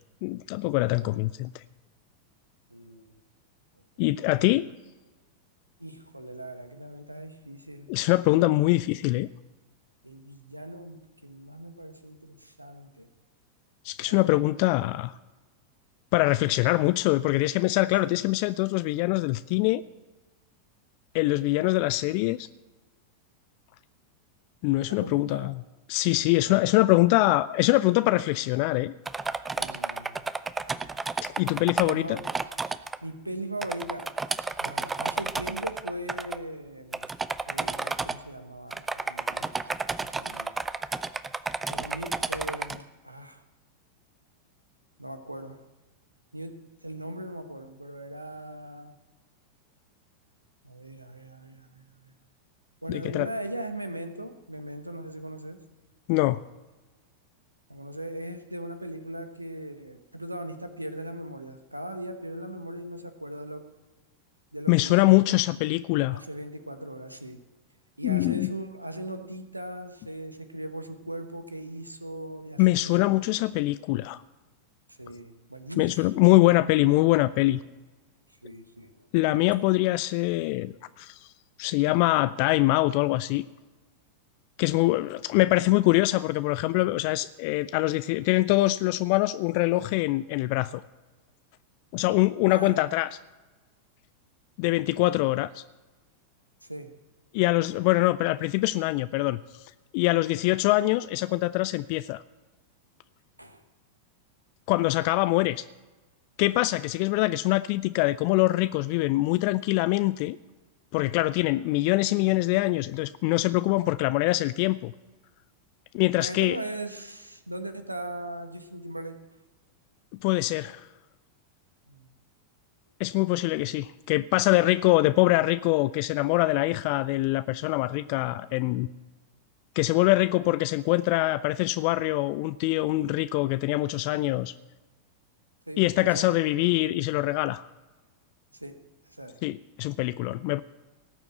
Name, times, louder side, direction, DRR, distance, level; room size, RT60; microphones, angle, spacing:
voice 1, 0.2-1.6 4.0-4.7 7.9-9.3 13.8-15.1 16.1-19.8 21.1-22.5 24.6-25.5 25.9-28.9 31.2-32.2 52.9-53.3 56.1-56.4 64.7-66.2 68.0-68.5 72.6-74.2 75.8-77.6 79.1-81.2 81.6-83.4 84.6-90.8 91.9-93.1 94.6-95.6 97.3-102.2 104.7-105.6 106.4-110.4 110.9-114.9 115.9-116.6 120.2-120.9 123.0-128.9 129.8-134.5 135.8-137.7 139.4-140.6, left 19 dB, 45° left, 15 dB, 0.4 m, -24 dB
voice 2, 2.7-3.2 5.8-7.9 10.0-13.1 14.0-14.5 18.0-18.2 24.9-25.5 26.5-26.7 29.6-30.2 31.8-32.3 33.0-34.2 34.6-37.1 37.5-39.5 40.0-40.6 41.7-43.4 45.0-45.6 46.3-48.9 50.6-52.1 52.8-55.6 57.7-63.7 64.5-65.2 66.1-67.4 68.0-73.1 74.9-77.2 78.4-79.1 92.5-92.8 96.6-96.9 103.4-103.6 116.2-119.2 121.9-122.1 135.7-136.3 138.5-139.4, right 1 dB, 85° right, 9 dB, 1.2 m, -39 dB
sound 1, 29.1-33.0 33.6-36.4 36.9-38.2 38.7-42.8, right 4 dB, 10° right, 0.6 m, -31 dB
18.0 x 7.2 x 7.9 m, 1.2 s
figure-of-eight pair, 90°, 0 cm